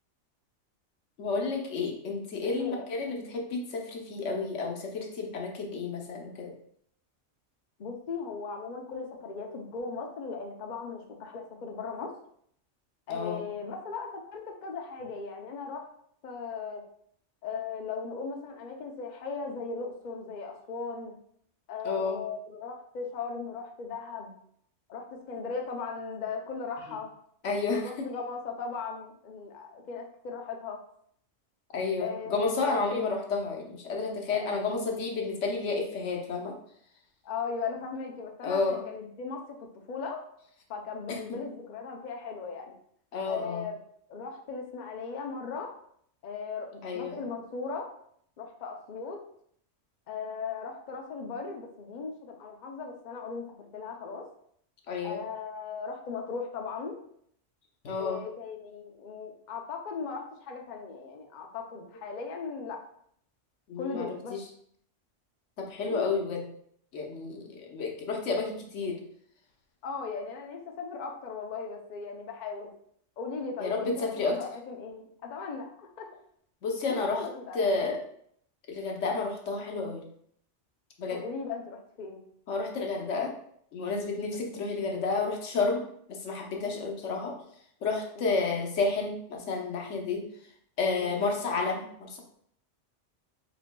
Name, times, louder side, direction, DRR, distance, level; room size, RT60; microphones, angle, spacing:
voice 1, 1.2-6.5 13.1-13.4 21.8-22.2 27.4-28.1 31.7-36.5 38.4-38.8 41.1-41.4 43.1-43.7 46.8-47.2 54.9-55.2 57.8-58.2 63.7-64.0 64.3-64.4 65.6-66.4 66.9-69.0 73.6-74.4 76.6-77.2 77.5-78.0 78.7-80.0 81.0-81.2 82.5-83.3 83.7-87.4 87.8-90.2 90.8-92.2, left 4 dB, 80° left, 1 dB, 1.2 m, -31 dB
voice 2, 2.6-3.0 7.8-12.1 13.1-15.9 16.2-16.8 17.4-21.2 21.7-24.3 24.9-27.1 27.7-30.8 32.0-33.0 34.3-34.5 37.2-39.6 39.9-40.2 40.7-42.8 43.3-43.8 44.1-45.7 46.2-47.9 48.4-49.2 50.1-54.3 55.0-57.0 58.0-62.8 63.8-64.3 65.8-66.1 69.8-72.7 73.2-76.1 76.8-78.0 81.1-82.2 84.3-84.4 86.5-86.8 88.2-88.3 91.0-91.1, left 5 dB, 50° left, 2 dB, 0.7 m, -38 dB
5.0 x 4.4 x 2.2 m, 0.65 s
omnidirectional pair, 1.2 m